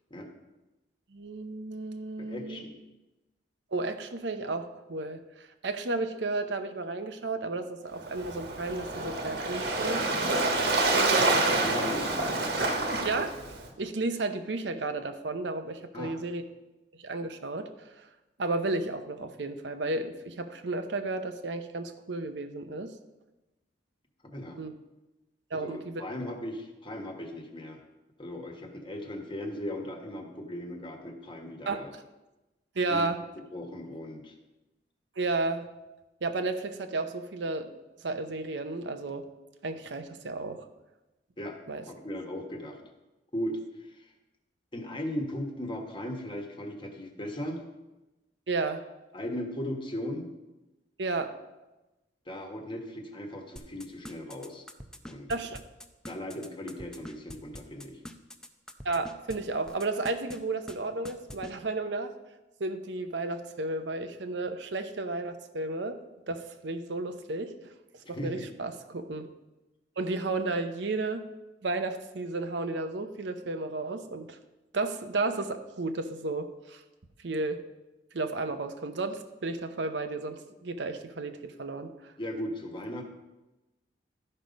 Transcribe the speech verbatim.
Action. Oh, Action finde ich auch cool. Action habe ich gehört, da habe ich mal reingeschaut, aber das ist auf Amazon Prime, das ist so klein. Ja, ich lese halt die Bücher gerade davon, darum ich habe die Serie nicht angeschaut. Aber will ich auch noch auf jeden Fall, weil ich habe schon öfter gehört, dass sie eigentlich ganz cool gewesen ist. Aber ja. Hm. Darum, also, die Prime habe ich, Prime hab ich nicht mehr. Also ich habe einen älteren Fernseher und da immer Probleme gehabt mit Prime wieder. Ach, ja. Gebrochen und. Ja. Ja, aber Netflix hat ja auch so viele Serien, also eigentlich reicht das ja auch. Ja, habe mir auch gedacht. Gut. In einigen Punkten war Prime vielleicht qualitativ besser. Ja. Eigene Produktion. Ja. Da haut Netflix einfach zu viel zu schnell raus. Das da leidet die Qualität noch ein bisschen runter, finde ich. Ja, finde ich auch. Aber das Einzige, wo das in Ordnung ist, meiner Meinung nach, sind die Weihnachtsfilme, weil ich finde, schlechte Weihnachtsfilme, das finde ich so lustig, das macht mir richtig Spaß zu gucken. Und die hauen da jede Weihnachtsseason, hauen die da so viele Filme raus und das, da ist es gut, dass es so viel, viel auf einmal rauskommt. Sonst bin ich da voll bei dir, sonst geht da echt die Qualität verloren. Ja gut, zu Weihnachten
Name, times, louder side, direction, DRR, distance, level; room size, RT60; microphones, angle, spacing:
voice 1, 1.1-2.6 3.7-10.1 10.9-11.4 13.0-13.4 13.8-16.4 17.0-17.7 18.0-18.1 18.4-22.9 24.6-24.7 25.5-26.0 31.7-31.8 32.7-33.2 35.2-35.7 36.2-37.7 38.0-39.2 39.6-40.6 41.7-41.8 48.5-48.8 51.0-51.3 55.3-55.6 58.8-62.1 62.6-66.0 66.3-67.5 68.1-69.3 70.0-71.3 71.6-74.4 74.7-76.8 77.2-77.6 78.1-82.1, right 3 dB, 80° right, 8 dB, 0.8 m, -33 dB
voice 2, 2.2-2.8 11.1-12.5 15.9-16.2 24.2-24.6 25.5-27.8 28.2-31.9 32.9-33.0 33.5-34.3 41.4-41.6 41.8-42.8 43.3-44.1 44.7-47.6 49.1-50.3 52.3-54.6 55.0-55.3 56.0-58.0 68.1-68.5 82.2-83.0, left 1 dB, 30° left, 3 dB, 1.3 m, -37 dB
Waves surf, 8.0-13.7, right 2 dB, 65° right, 1.5 m, -27 dB
sound 1, 53.6-59.4 59.7-60.4 60.7-60.8 61.0-61.5, left 1 dB, 5° left, 0.5 m, -43 dB
12.5 x 5.5 x 5.1 m, 1.0 s
head